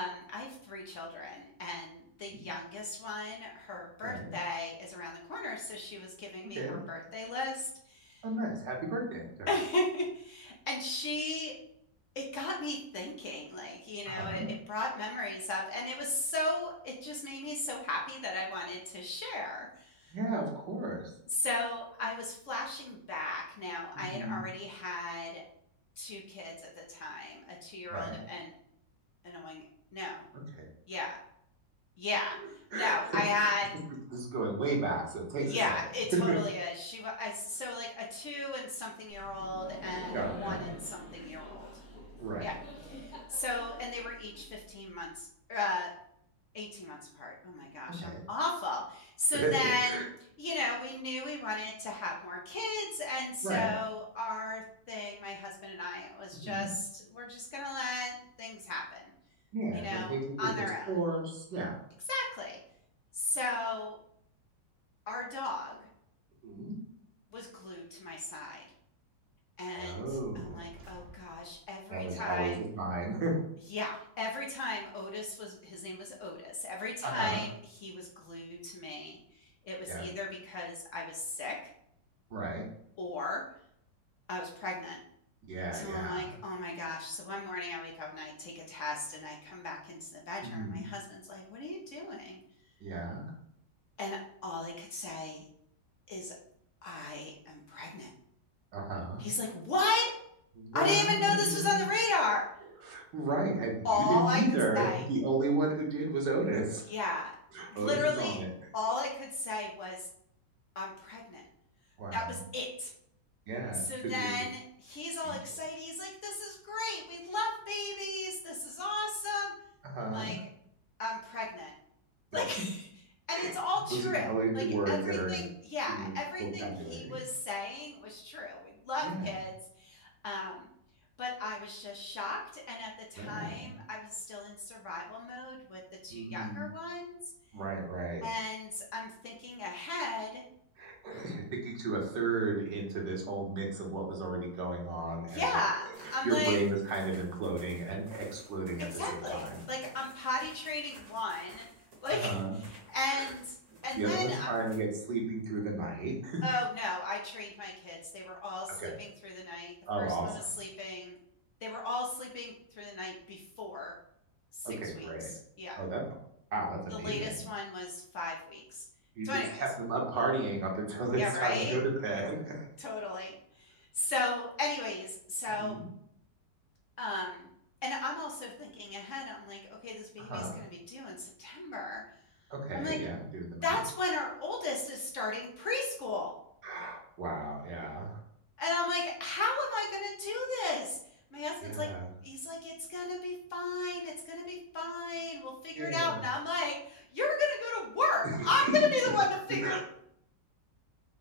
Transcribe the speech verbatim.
Um, I have three children, and the youngest one, her birthday is around the corner, so she was giving me her Okay. birthday list. Oh, nice. Happy birthday to her. And she it got me thinking, like, you know, it, it Um, brought memories up, and it was so it just made me so happy that I wanted to share. yeah, of course. So I was flashing back. Now, I had Mhm. already had two kids at the time, a two-year-old Right. and and a one no, Okay. yeah, yeah. No, I had This is this is going way back, so take your yeah, time. it totally is. She wa I so, like, a two and something year old and a one Gotcha. and something year old. Right. Yeah. So and they were each fifteen months, uh, eighteen months apart. Oh my gosh, I'm Okay. awful. So then, you know, we knew we wanted to have more kids, and Right. so our thing, my husband and I, was Mhm. just we're just gonna let things happen, you Yeah, let know, nature on take its their own. course. Yeah. Exactly. So our dog Mhm. was glued to my side, and I'm Oh, like, "Oh gosh," that every was always a time sign. yeah, every time Otis was his name was Otis. Every time Uh-huh. he was glued to me, it was Yeah. either because I was sick Right. or I was pregnant. Yeah, So I'm like, yeah. "Oh my gosh." So one morning I wake up and I take a test and I come back into the bedroom. My Mhm. husband's like, "What are you doing?" Yeah. And all I could say is, "I am pregnant." Uh-huh. He's like, "What? I didn't even know this was on the What? radar." Right, and you All didn't I could either. say The only one who did was Otis. yeah, Otis is on literally it. all I could say was, "I'm pregnant." That was Wow. it. Yeah, So 'cause you're then he's all excited. He's like, "This is great. We love babies. This is awesome." I'm Uh-huh. like, "I'm pregnant." Like, and it's all Those are true. always the Like words that are everything, in yeah, your everything he vocabulary. was saying was true. We love Yeah, kids. Um, but I was just shocked. And at the time, yeah. I was still in survival mode with the two younger Mm. ones. Right, right. And I'm thinking ahead. Thinking to a third into this whole mix of what was already going on, and Yeah, I'm your like, brain is kind of imploding and exploding at the same exactly. time. Like I'm potty training one, like, Uh-huh. and and The other then one's I'm trying to get sleeping through the night. oh no, I trained my kids. They were all Okay. sleeping through the night. The Oh, first one was awesome. sleeping. They were all sleeping through the night before Okay, six great. weeks. Yeah. Oh, that's wow, that's The latest amazing. one was five weeks. You So just kept anyways, them up partying up until yeah, it's time to go right? to bed. Totally. So anyways, so Mhm. Um, and I'm also thinking ahead, I'm like, "Okay, this baby's Uh-huh. gonna be due in September." I'm Okay, like, yeah, doing the math. "That's when our oldest is starting preschool." Wow, yeah. And I'm like, "How am I gonna do this?" My husband's like Yeah. he's like, "It's gonna be fine, it's gonna be fine, we'll figure it out." And Yeah. I'm like, "You're gonna go to work, I'm gonna be the one to figure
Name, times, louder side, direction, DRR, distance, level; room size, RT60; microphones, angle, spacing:
voice 1, 0.0-8.2 9.5-11.5 12.2-20.1 21.4-25.4 26.0-28.5 29.2-29.6 29.9-30.2 30.9-31.2 32.0-32.4 32.7-33.7 35.5-41.7 42.4-42.5 42.9-45.9 46.5-50.0 50.4-59.1 59.7-60.9 62.1-62.6 63.2-64.0 65.1-65.8 67.3-68.7 69.6-70.1 70.3-72.5 73.7-77.5 77.8-79.2 79.7-81.7 83.0-83.4 84.3-85.0 85.7-92.4 94.0-95.4 96.1-96.3 96.8-98.1 99.2-100.1 100.7-102.4 103.8-104.4 104.7-105.0 106.9-107.3 107.7-108.4 108.7-110.0 110.8-111.4 112.1-112.9 113.8-119.5 120.0-120.4 121.0-121.7 122.3-122.8 123.3-129.5 129.8-130.7 131.2-137.2 138.2-140.4 141.1-141.2 145.3-146.6 148.9-151.6 152.0-152.4 152.9-153.5 153.8-154.5 156.4-159.7 160.0-161.2 161.6-163.9 164.9-165.1 165.6-165.8 166.9-168.8 169.2-169.6 171.2-171.8 172.8-175.8 177.0-177.5 177.8-182.0 182.7-183.0 183.6-186.3 188.6-191.0 191.3-191.9 192.2-199.8, left 2 dB, 65° left, -1 dB, 0.7 m, -35 dB
voice 2, 8.2-9.5 14.1-14.5 20.1-21.1 23.9-24.4 27.9-28.2 30.6-30.7 32.4-33.5 34.1-35.8 36.1-36.4 40.1-40.7 42.2-42.5 48.0-48.2 49.3-50.1 53.4-53.7 56.4-56.7 59.5-60.5 60.9-61.7 66.4-66.8 69.7-70.7 71.9-73.5 77.0-77.4 79.9-80.1 82.3-82.6 85.5-86.3 90.4-90.9 92.8-93.3 98.7-99.2 100.5-101.9 102.8-106.9 107.5-108.7 112.0-112.4 113.5-114.3 115.2-115.4 119.8-120.4 123.3-123.5 123.9-125.4 125.9-126.1 126.4-127.1 129.0-129.3 133.2-133.7 136.1-136.6 137.5-138.3 140.8-145.4 146.0-149.6 152.1-152.6 153.1-153.3 154.0-156.4 158.8-159.0 159.9-160.5 164.6-165.3 165.7-166.0 166.5-167.4 169.2-172.7 175.6-175.8 180.2-180.6 182.5-183.8 186.6-188.2 191.6-192.1 195.7-196.2 198.2-198.3 198.6-198.7 199.6-199.8, right 2 dB, 75° right, 0 dB, 1.6 m, -34 dB
Laughter, 39.1-44.9, left 1 dB, 85° left, 1.5 m, -47 dB
sound 1, 70.1-71.7, right 1 dB, 55° right, 0.9 m, -52 dB
sound 2, 145.9-154.8, right 1 dB, 90° right, 1.8 m, -55 dB
4.5 x 2.0 x 4.0 m, 0.68 s
omnidirectional pair, 2.0 m